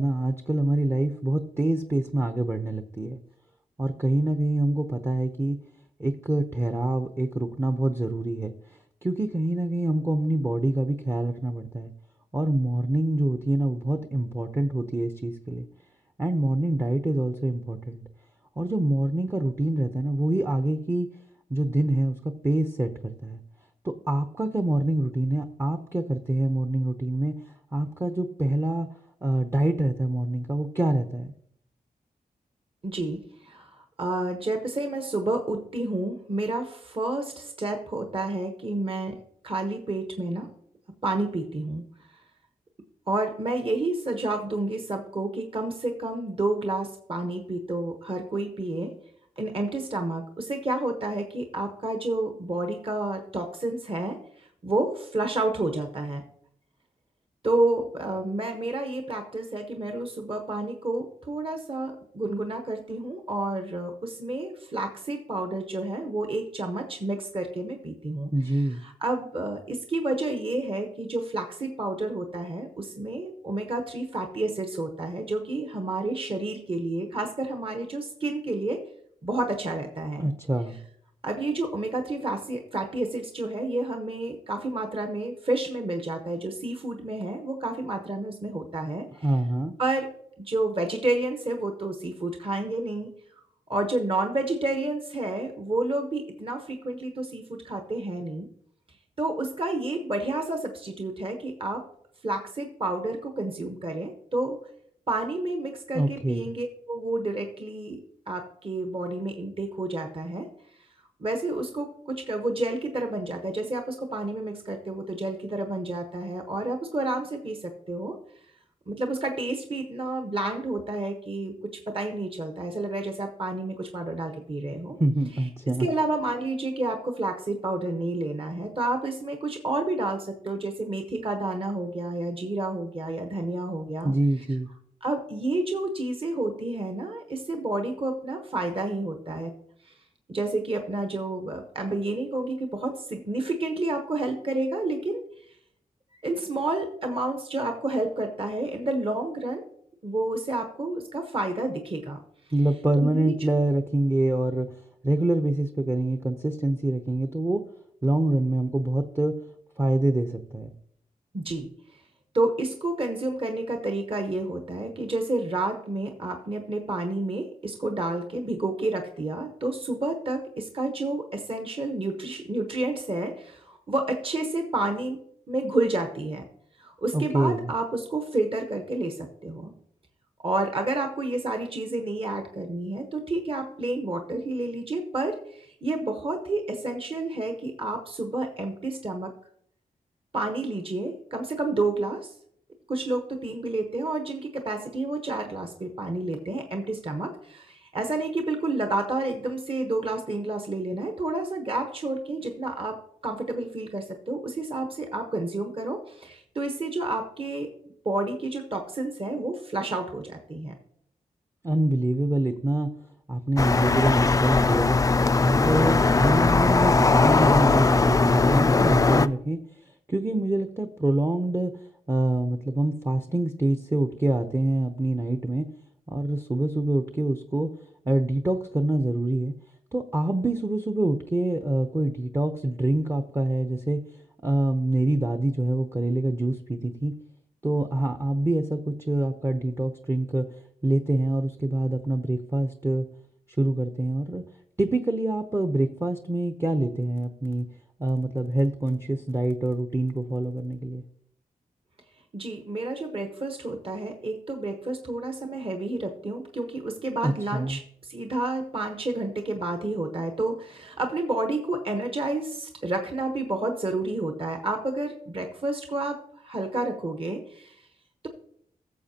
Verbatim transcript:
ना आजकल हमारी लाइफ बहुत तेज़ पेस में आगे बढ़ने लगती है और कहीं न कहीं हमको पता है कि एक ठहराव, एक रुकना बहुत ज़रूरी है। क्योंकि कहीं न कहीं हमको अपनी बॉडी का भी ख़्याल रखना पड़ता है और मॉर्निंग जो होती है ना वो बहुत इम्पोर्टेंट होती है इस चीज़ के लिए। And morning diet is also important. और जो मॉर्निंग का रूटीन रहता है ना वो ही आगे की जो दिन है उसका पेस सेट करता है। तो आपका क्या मॉर्निंग रूटीन है? आप क्या करते हैं मॉर्निंग रूटीन में? आपका जो पहला अ, डाइट रहता है मॉर्निंग का वो क्या रहता है? जी। अ, जब से मैं सुबह उठती हूँ, मेरा फर्स्ट स्टेप होता है कि मैं खाली पेट में ना पानी पीती हूँ। और मैं यही सुझाव दूँगी सबको कि कम से कम दो ग्लास पानी पी तो हर कोई पिए इन एम्प्टी स्टमक। उससे क्या होता है कि आपका जो बॉडी का टॉक्सिन्स है, वो फ्लश आउट हो जाता है। तो अ, मैं मेरा ये प्रैक्टिस है कि मैं रोज़ सुबह पानी को थोड़ा-सा गुनगुना करती हूँ और उसमें फ्लैक्ससीड पाउडर जो है वो एक चम्मच मिक्स करके मैं पीती हूँ। जी। अब अ, इसकी वजह ये है कि जो फ्लैक्ससीड पाउडर होता है उसमें ओमेगा थ्री फैटी एसिड्स होता है जो कि हमारे शरीर के लिए, ख़ासकर हमारे जो स्किन के लिए बहुत अच्छा रहता है। अच्छा। अब ये जो ओमेगा थ्री फैसी फैटी एसिड्स जो है, ये हमें काफ़ी मात्रा में फ़िश में मिल जाता है, जो सी फूड में है, वो काफ़ी मात्रा में उसमें होता है। हाँ, हाँ। पर जो वेजिटेरियंस हैं, वो तो सी फूड खाएँगे नहीं और जो नॉन वेजिटेरियंस हैं, वो लोग भी इतना फ्रीक्वेंटली तो सी फूड खाते हैं नहीं। तो उसका ये बढ़िया-सा सब्स्टिट्यूट है कि आप फ्लैक्ससीड पाउडर को कंज़्यूम करें, तो पानी में मिक्स करके ओके। पिएँगे, तो वो डायरेक्टली आपके बॉडी में इनटेक हो जाता है। वैसे उसको कुछ क वो जेल की तरह बन जाता है, जैसे आप उसको पानी में मिक्स करते हो, वो तो जेल की तरह बन जाता है और आप उसको आराम से पी सकते हो। मतलब उसका टेस्ट भी इतना ब्लैंड होता है कि कुछ पता ही नहीं चलता, ऐसा लग रहा है जैसे आप पानी में कुछ पाउडर डाल के पी रहे हो। इसके अच्छा। अलावा मान लीजिए कि आपको फ्लैक्ससीड पाउडर नहीं लेना है, तो आप इसमें कुछ और भी डाल सकते हो, जैसे मेथी का दाना हो गया या जीरा हो गया या धनिया हो गया। जी, जी। अब ये जो चीज़ें होती हैं ना, इससे बॉडी को अपना फ़ायदा ही होता है। जैसे कि अपना जो अ, अब ये नहीं कहूँगी कि बहुत सिग्निफिकेंटली आपको हेल्प करेगा, लेकिन इन स्मॉल अमाउंट्स जो आपको हेल्प करता है, इन द लॉन्ग रन वो उससे आपको उसका फ़ायदा दिखेगा। मतलब तो ये परमानेंट ल जो रखेंगे और रेगुलर बेसिस पे करेंगे, कंसिस्टेंसी रखेंगे तो वो लॉन्ग रन में हमको बहुत फ़ायदे दे सकता है। जी, तो इसको कंज़्यूम करने का तरीका ये होता है कि जैसे रात में आपने अपने पानी में इसको डाल के भिगो के रख दिया, तो सुबह तक इसका जो एसेंशियल न्यूट्रिश न्यूट्रिएंट्स हैं, वो अच्छे से पानी में घुल जाती है। उसके ओके। बाद आप उसको फ़िल्टर करके ले सकते हो। और अगर आपको ये सारी चीज़ें नहीं ऐड करनी है, तो ठीक है, आप प्लेन वाटर ही ले लीजिए, पर ये बहुत ही एसेंशियल है कि आप सुबह एम्प्टी स्टमक पानी लीजिए, कम से कम दो ग्लास, कुछ लोग तो तीन भी लेते हैं और जिनकी कैपेसिटी है वो चार ग्लास भी पानी लेते हैं एम्प्टी स्टमक। ऐसा नहीं कि बिल्कुल लगातार एकदम से दो ग्लास तीन ग्लास ले लेना है, थोड़ा-सा गैप छोड़ के जितना आप कंफर्टेबल फ़ील कर सकते हो, उस हिसाब से आप कंज़्यूम करो। तो इससे जो आपके बॉडी के जो टॉक्सिन्स हैं, वो फ्लश आउट हो जाती हैं। अनबिलीवेबल इतना आपने इंग्रेडिएंट डिस्क्राइब किया है। तो मॉर्निंग में मतलब पानी लेने की बात करें तो पानी को मेंटेन रखें क्योंकि मुझे लगता है प्रोलॉन्ग्ड अ, मतलब हम फास्टिंग स्टेज से उठ के आते हैं अपनी नाइट में और सुबह-सुबह उठ के उसको अ, डिटॉक्स करना ज़रूरी है। तो आप भी सुबह-सुबह उठ के अ, कोई डिटॉक्स ड्रिंक आपका है? जैसे अ, मेरी दादी जो है वो करेले का जूस पीती थी। तो हाँ, आप भी ऐसा कुछ आपका डिटॉक्स ड्रिंक लेते हैं और उसके बाद अपना ब्रेकफ़ास्ट शुरू करते हैं और टिपिकली आप ब्रेकफ़ास्ट में क्या लेते हैं अपनी अ, मतलब हेल्थ कॉन्शियस डाइट और रूटीन को फ़ॉलो करने के लिए? जी, मेरा जो ब्रेकफ़ास्ट होता है, एक तो ब्रेकफ़ास्ट थोड़ा-सा मैं हेवी ही रखती हूँ क्योंकि उसके बाद अच्छा। लंच सीधा पाँच छह घंटे के बाद ही होता है। तो अपनी बॉडी को एनर्जाइज़्ड रखना भी बहुत ज़रूरी होता है। आप अगर ब्रेकफ़ास्ट को आप हल्का रखोगे, तो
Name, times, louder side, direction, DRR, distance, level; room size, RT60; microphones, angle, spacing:
voice 1, 0.0-3.2 3.8-5.6 6.0-8.5 9.0-11.9 12.3-15.6 16.2-18.0 18.6-21.1 21.5-23.4 23.8-27.4 27.7-28.9 29.2-31.3 68.3-68.8 80.2-80.8 89.2-89.7 105.9-106.5 125.0-125.9 134.0-134.7 152.5-154.7 155.0-157.6 158.0-159.3 159.8-160.7 177.1-177.7 211.6-212.9 213.3-215.0 215.4-219.6 220.1-221.7 222.1-225.7 226.1-227.7 228.1-229.5 229.9-234.0 234.4-237.1 237.6-240.5 240.8-243.1 243.6-244.4 244.8-247.7 248.0-251.0 257.2-257.8, right 1 dB, 20° right, 7 dB, 0.7 m, -25 dB
voice 2, 32.8-39.2 39.4-40.5 41.0-41.8 43.1-48.9 49.4-56.2 57.4-78.8 79.2-80.3 81.2-89.3 89.8-90.1 90.4-93.1 93.7-98.5 99.2-101.8 102.2-104.6 105.1-108.0 108.3-110.5 111.2-118.2 118.9-121.5 121.9-125.0 125.8-134.1 135.0-139.5 139.8-139.9 140.3-145.5 146.1-149.6 150.0-152.2 152.9-153.5 161.3-161.7 162.3-175.2 175.5-176.4 176.8-179.7 180.4-189.3 190.3-192.3 192.9-207.7 208.0-210.7 252.3-267.9, right 2 dB, 35° right, 5 dB, 1.1 m, -30 dB
sound 1, 213.6-219.3, left 3 dB, 25° left, 0.3 m, -20 dB
14.0 x 6.9 x 2.9 m, 0.67 s
cardioid pair, 60°, 15 cm